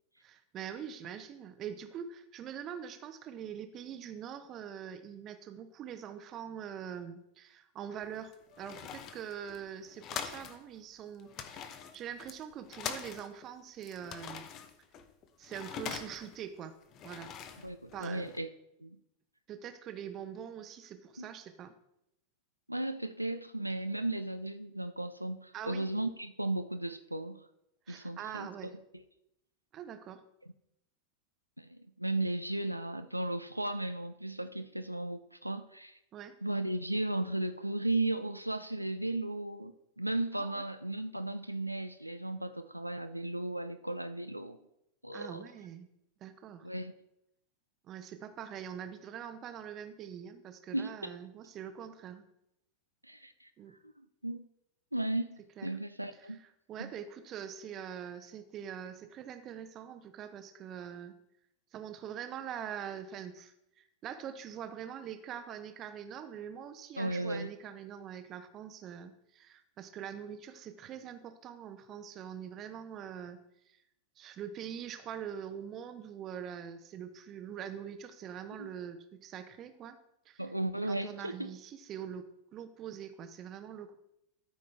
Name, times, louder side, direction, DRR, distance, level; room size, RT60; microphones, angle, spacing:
voice 1, 0.2-14.5 15.4-16.7 17.0-17.6 17.9-18.3 19.5-21.7 25.5-25.9 27.9-28.7 29.7-30.2 36.1-36.4 40.4-40.6 45.1-45.9 46.2-46.7 47.9-52.2 53.6-53.7 55.6-55.7 56.2-56.3 56.7-61.2 61.7-73.4 73.7-73.8 74.2-80.0 80.3-80.4 80.8-83.9, right 8 dB, 35° right, 10 dB, 0.8 m, -44 dB
sound 1, 8.0-10.6 10.9-11.0 11.2-13.5 13.8-16.4 16.8-18.4, left 8 dB, 35° left, 0.8 m, -43 dB
voice 2, 17.6-18.5 18.8-19.0 21.2-21.3 22.7-27.4 27.9-29.0 31.6-36.0 36.4-44.6 45.0-45.4 46.6-46.9 50.7-51.2 53.0-53.5 53.8-54.5 54.9-56.4 56.8-56.9 67.0-67.5 78.6-78.7 80.4-81.5, right 1 dB, 90° right, 10 dB, 0.4 m, -35 dB
13.0 x 5.3 x 3.4 m, 0.83 s
figure-of-eight pair, 85°, 0 cm